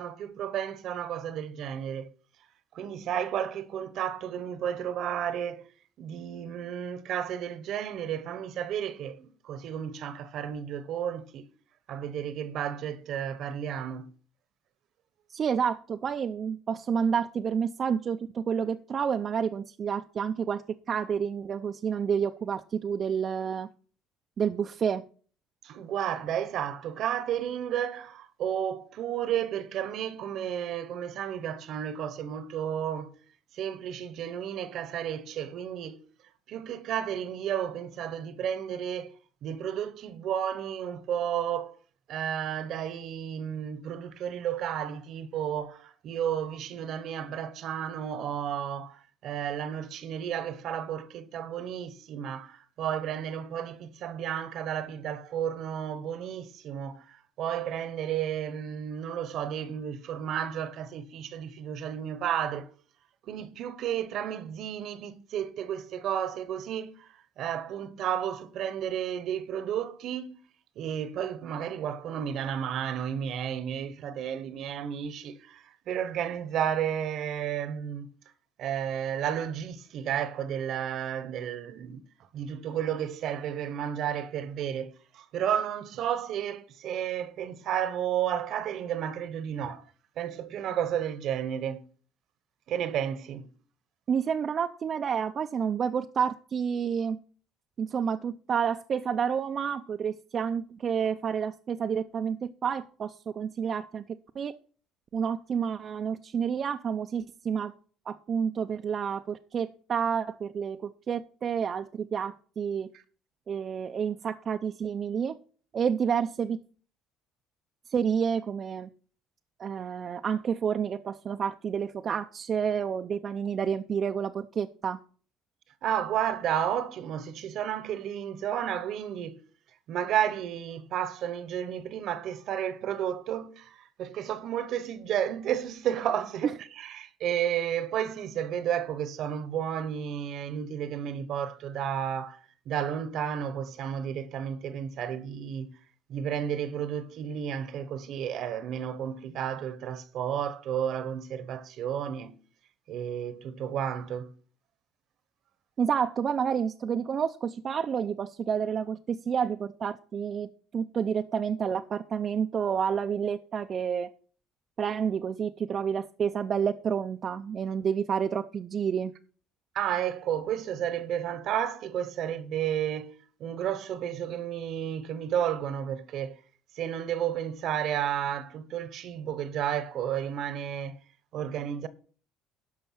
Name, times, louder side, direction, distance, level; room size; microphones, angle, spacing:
voice 1, 0.0-2.1 2.7-5.7 6.0-11.5 11.9-14.1 25.6-33.1 33.5-36.0 36.5-39.2 39.4-41.8 42.1-62.7 63.3-67.1 67.4-70.4 70.8-78.1 78.6-82.0 82.3-89.8 90.2-91.9 92.7-93.5 125.8-129.4 129.9-145.7 146.1-152.4 152.9-154.3 169.7-176.3 176.7-181.0 181.3-181.9, right 9 dB, 65° right, 1.0 m, -32 dB
voice 2, 15.3-23.7 24.4-25.0 94.1-97.2 97.8-104.0 104.4-104.5 105.1-107.7 108.1-112.9 113.5-115.4 115.7-116.6 117.9-118.9 119.6-125.0 155.8-164.1 164.8-169.1, right 7 dB, 45° right, 0.5 m, -29 dB
12.5 x 5.5 x 5.8 m
supercardioid pair, 90°, 0 cm